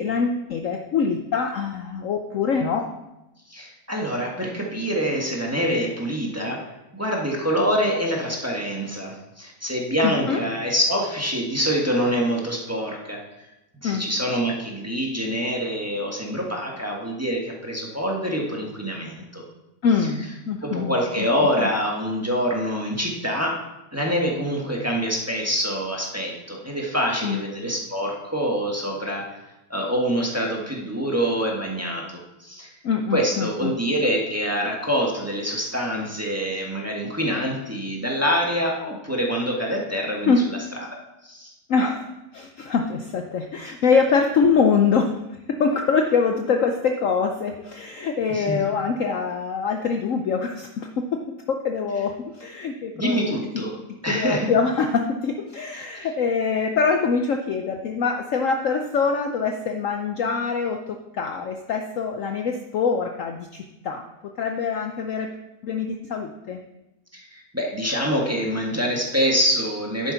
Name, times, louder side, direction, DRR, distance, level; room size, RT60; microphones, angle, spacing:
voice 1, 0.0-2.9 10.0-10.4 13.8-14.0 19.8-21.3 27.2-27.4 32.8-33.7 40.2-40.4 41.7-45.2 45.5-53.6 53.9-65.3 65.6-66.6, left 5 dB, 60° left, 5 dB, 0.9 m, -24 dB
voice 2, 3.5-6.7 6.9-13.2 13.8-19.4 20.6-23.6 23.9-29.2 29.7-32.7 33.1-40.6 41.2-41.5 48.3-48.6 52.9-53.7 54.0-54.5 67.1-70.1, equal, 10° right, -2 dB, 1.4 m, -25 dB
10.5 x 8.6 x 4.0 m, 0.95 s
omnidirectional pair, 1.9 m